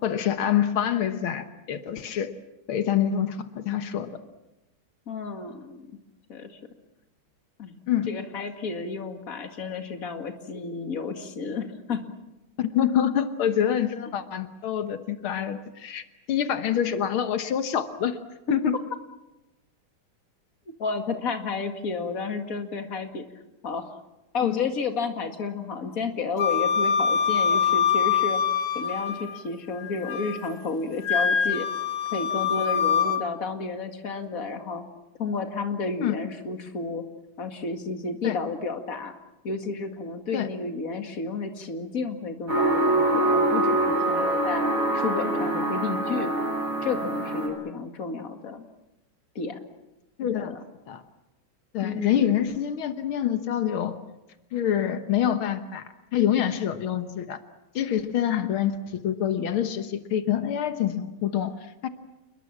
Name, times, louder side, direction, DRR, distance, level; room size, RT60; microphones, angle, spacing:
voice 1, 0.0-2.3 2.7-4.2 7.9-8.1 12.6-18.2 18.5-18.7 24.4-24.6 36.0-36.2 38.2-38.4 40.3-40.5 50.2-50.6 50.9-51.0 51.7-54.0 54.5-57.4 57.8-61.9, left 9 dB, 85° left, 9 dB, 2.0 m, -26 dB
voice 2, 5.1-5.9 6.3-6.6 7.6-7.8 8.1-12.0 18.5-18.6 20.8-23.2 23.6-24.0 24.3-28.4 28.7-31.7 32.1-34.8 35.2-37.0 37.4-39.1 39.4-44.6 44.9-46.3 46.8-48.6 49.4-49.6 50.3-50.6 51.8-52.3, left 4 dB, 45° left, 6 dB, 2.4 m, -31 dB
Wind instrument woodwind instrument, 26.4-29.4 29.8-30.5 31.0-33.2, left 7 dB, 60° left, 2.8 m, -24 dB
s piano tapeish random etude scape, 42.5-47.5, right 1 dB, 70° right, 7.7 m, -24 dB
29.0 x 22.0 x 7.4 m, 0.98 s
omnidirectional pair, 2.2 m